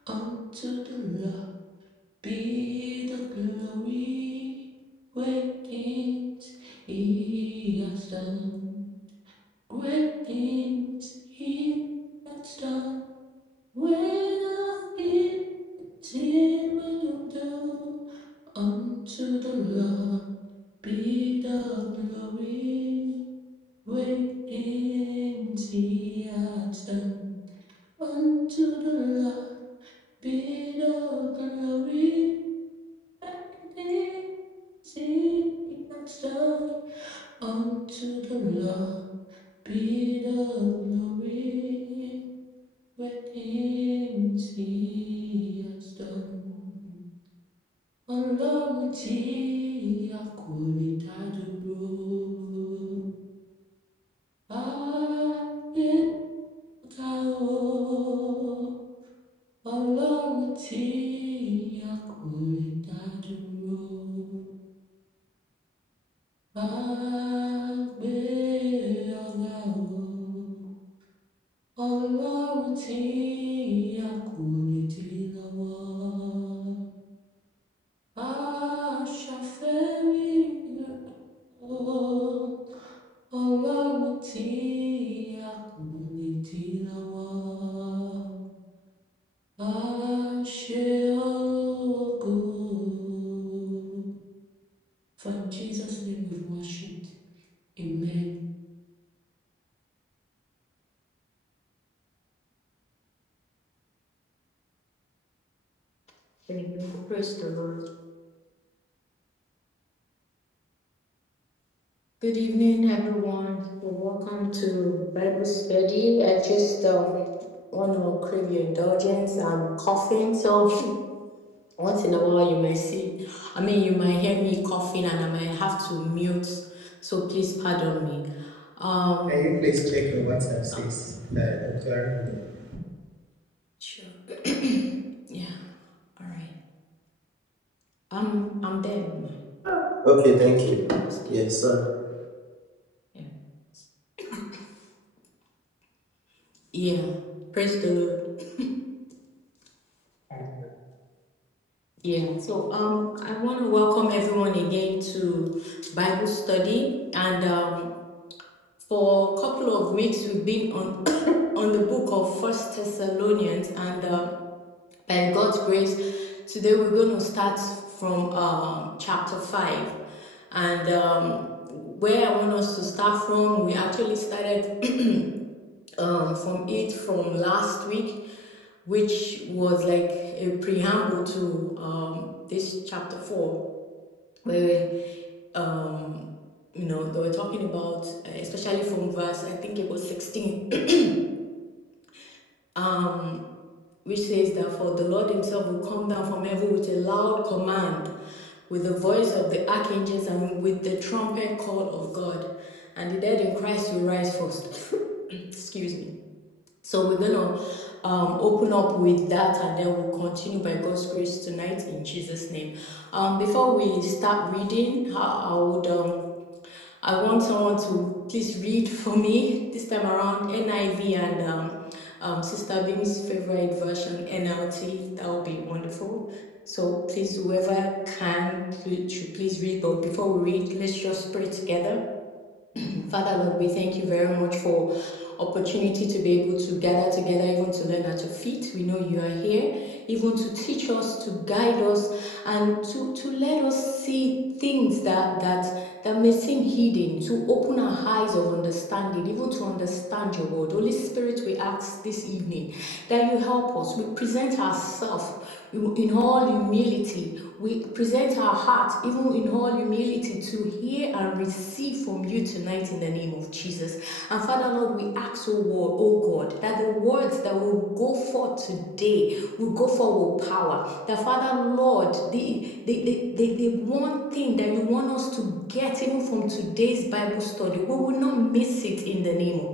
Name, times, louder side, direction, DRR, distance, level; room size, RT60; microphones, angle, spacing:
voice 1, 0.1-1.4 2.2-4.7 5.1-8.9 9.7-11.8 12.3-13.0 13.7-15.4 16.0-18.2 18.5-20.2 20.8-23.2 23.8-27.4 28.0-29.5 29.8-29.9 30.2-32.3 33.2-33.3 33.8-34.2 34.8-39.4 39.6-42.3 43.0-47.0 48.1-53.0 54.5-55.5 55.7-56.0 56.8-58.7 59.6-64.5 66.5-70.7 71.8-76.9 78.2-80.9 81.5-83.0 83.3-88.5 89.6-94.0 95.2-96.9 97.8-98.4, left 1 dB, 25° right, -4 dB, 0.7 m, -29 dB
voice 2, 106.5-107.8 112.2-117.2 117.7-120.9 121.8-129.5 130.7-130.8 133.8-135.6 136.2-136.5 138.1-139.3 140.7-140.9 143.1-143.3 144.2-144.6 146.7-147.2 147.5-148.2 148.6-148.7 150.3-150.7 152.0-157.9 158.9-164.2 165.1-171.4 171.7-175.3 176.0-183.6 184.4-185.2 185.5-186.2 186.7-191.1 192.1-192.3 192.8-193.4 194.1-205.0 205.3-206.1 206.8-216.2 216.6-226.4 226.7-232.0 232.7-244.3 244.6-279.6, left 1 dB, 35° left, 0 dB, 0.4 m, -25 dB
voice 3, 129.3-132.4 139.6-141.0 141.3-141.9, equal, 65° right, 0 dB, 0.5 m, -23 dB
4.0 x 2.2 x 2.2 m, 1.4 s
head